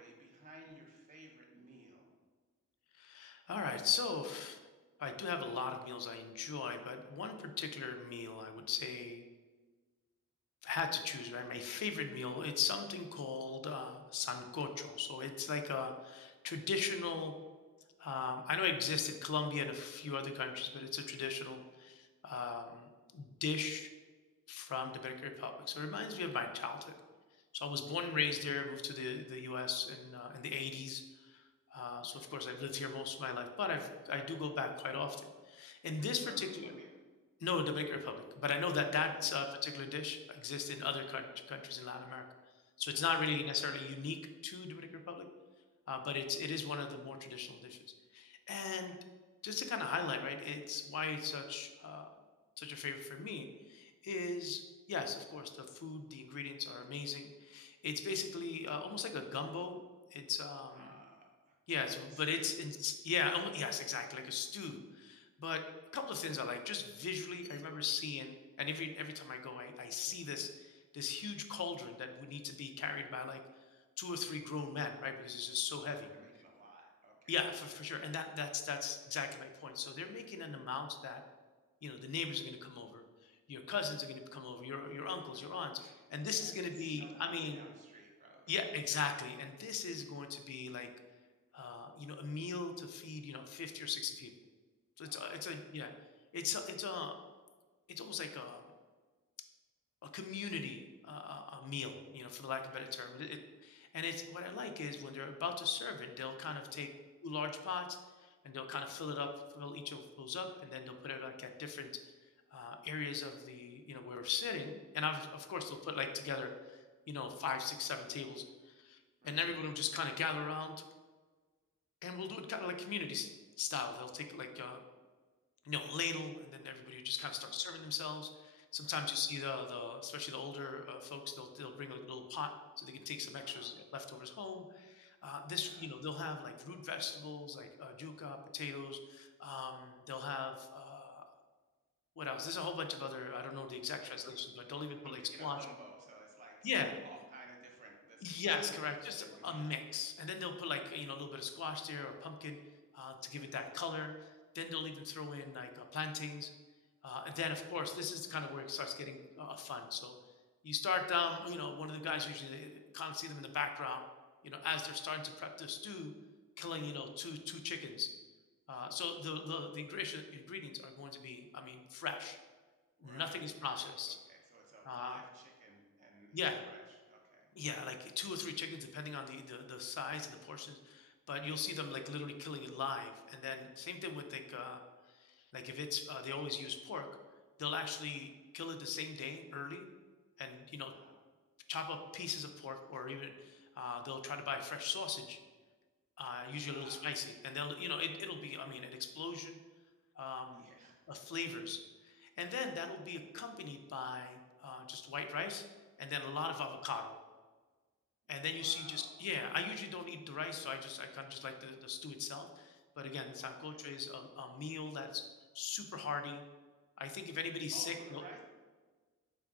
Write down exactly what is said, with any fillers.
behind your favorite meal? All right, so f- I do have a lot of meals I enjoy, but one particular meal I would say, if I had to choose, right? My favorite meal, it's something called uh, sancocho. So it's like a traditional, um, I know it exists in Colombia and a few other countries, but it's a traditional um, dish from the Dominican Republic. So it reminds me of my childhood. So I was born and raised there, moved to the, the U S in, uh, in the eighties. Uh, so of course I've lived here most of my life, but I've, I do go back quite often. In this From particular, Colombia? no, Dominican Republic, but I know that that uh, particular dish exists in other coun- countries in Latin America. So it's not really necessarily unique to Dominican Republic, uh, but it's it is one of the more traditional dishes. And just to kind of highlight, right, it's why it's such uh, such a favorite for me is yes, of course, the food, the ingredients are amazing. It's basically uh, almost like a gumbo. It's um Yes, but it's it's yeah, almo yes, exactly, like a stew. But a couple of things I like, just visually, I remember seeing, and every every time I go, I, I see this this huge cauldron that would need to be carried by like two or three grown men, right? Because it's just so heavy. They're making a lot. Yeah, Okay. for, for sure. And that that's that's exactly my point. So they're making an amount that, you know, the neighbors are gonna come over, your cousins are gonna come over, your your uncles, your aunts, and this is Yeah, gonna it's be, not I going mean, down the street, bro. yeah, exactly. And this is going to be like, uh, you know, a meal to feed, you know, fifty or sixty people. So it's a, it's a, yeah, it's a, it's a, it's almost like a, a community uh, a a meal, you know, for the lack of a better term. It, it- and it's what I like is when they're about to serve it, they'll kind of take two large pots and they'll kind of fill it up, fill each of those up, and then they'll put it like at different uh, areas of the, you know, where we're sitting. And of, of course, they'll put like together, you know, five, six, seven tables, and everyone will just kind of gather around, and we'll do it kind of like community s- style. They'll take like uh, you know, ladle, and then everybody would just kind of start serving themselves. Sometimes you see the the especially the older uh, folks, they'll they'll bring a little pot so they can take some extras leftovers home. Uh, this, you know, they'll have like root vegetables like uh, yuca, potatoes. Um, they'll have uh, what else? There's a whole bunch of other. I don't know the exact translation, but they'll even put like Making a squash. gumbo, so it's like Yeah, all kind of different this yes, different correct. Just flavors, a yeah. mix, and then they'll put like, you know, a little bit of squash there or pumpkin uh, to give it that color. Then they'll even throw in like uh, plantains, uh, and then of course this is kind of where it starts getting uh, fun. So you start down. You know, one of the guys usually they kind of see them in the background. You know, as they're starting to prep the stew, killing, you know, two two chickens. Uh, so the the, the ingredient- ingredients are going to be, I mean, fresh. Nothing Right, is right. processed. Okay, so it's a Uh, live chicken and it's yeah, fresh. Okay. yeah, like two or three chickens, depending on the, the the size and the portions. But you'll see them like literally killing it live. And then same thing with like uh like if it's uh, they always use pork, they'll actually kill it the same day early, and you know, Wow. chop up pieces of pork, or even uh, they'll try to buy fresh sausage, uh, usually a little Wow. spicy, and they'll, you know, it, it'll be, I mean, an explosion um, Yeah. of flavors, and then that'll be accompanied by uh, just white rice and then a lot of avocado. And then you see just, Wow. yeah, I usually don't eat the rice, so I just I kind of just like the, the stew itself. But again, sancocho is a, a meal that's super hearty. I think if anybody's Oh, sick, for the no, rice?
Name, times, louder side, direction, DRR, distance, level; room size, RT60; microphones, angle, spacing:
voice 1, 0.0-2.1 21.7-21.8 27.9-28.2 32.0-32.3 35.9-36.9 39.1-39.3 42.9-43.1 46.1-46.3 48.7-49.0 60.7-61.6 62.1-62.5 75.7-77.4 84.8-84.9 85.5-88.5 95.0-95.7 102.7-102.9 106.7-106.9 115.4-115.6 119.2-119.4 127.3-127.6 128.8-129.1 133.4-133.7 135.5-135.9 143.9-144.3 144.7-146.6 147.0-149.7 153.2-153.5 157.3-157.5 166.7-167.0 169.3-169.7 173.0-177.5 190.8-191.2 196.5-197.2 200.5-201.0 201.3-201.4 206.5-206.8 208.2-209.2 213.4-213.9 217.7-218.4, right 2 dB, 35° right, 1 dB, 0.5 m, -56 dB
voice 2, 3.0-4.6 5.0-9.2 10.6-17.3 18.0-23.9 24.5-26.9 27.5-36.7 37.4-42.2 42.8-45.3 45.9-47.8 48.1-48.9 49.4-52.1 52.6-59.8 60.1-60.9 61.7-65.7 65.9-73.4 74.0-76.1 77.3-81.2 81.8-85.7 86.1-87.6 88.5-90.9 91.5-94.3 95.0-95.9 96.3-97.2 97.9-98.7 100.0-106.9 107.2-112.0 112.5-118.5 118.8-119.0 119.2-120.7 122.0-123.3 123.6-124.8 125.6-132.5 132.8-141.2 142.2-145.6 146.6-146.9 148.2-152.6 152.9-156.5 157.0-160.1 160.6-164.0 164.4-166.1 166.6-168.1 168.7-172.4 173.0-174.2 174.9-175.2 176.3-176.6 177.6-184.8 185.2-187.1 187.6-189.9 190.4-190.9 191.7-195.4 196.2-199.6 200.2-200.7 201.1-205.6 206.0-207.1 208.3-215.3 215.5-216.4 217.0-218.2, left 6 dB, 75° left, 7 dB, 0.3 m, -40 dB
3.7 x 2.4 x 3.5 m, 1.3 s
head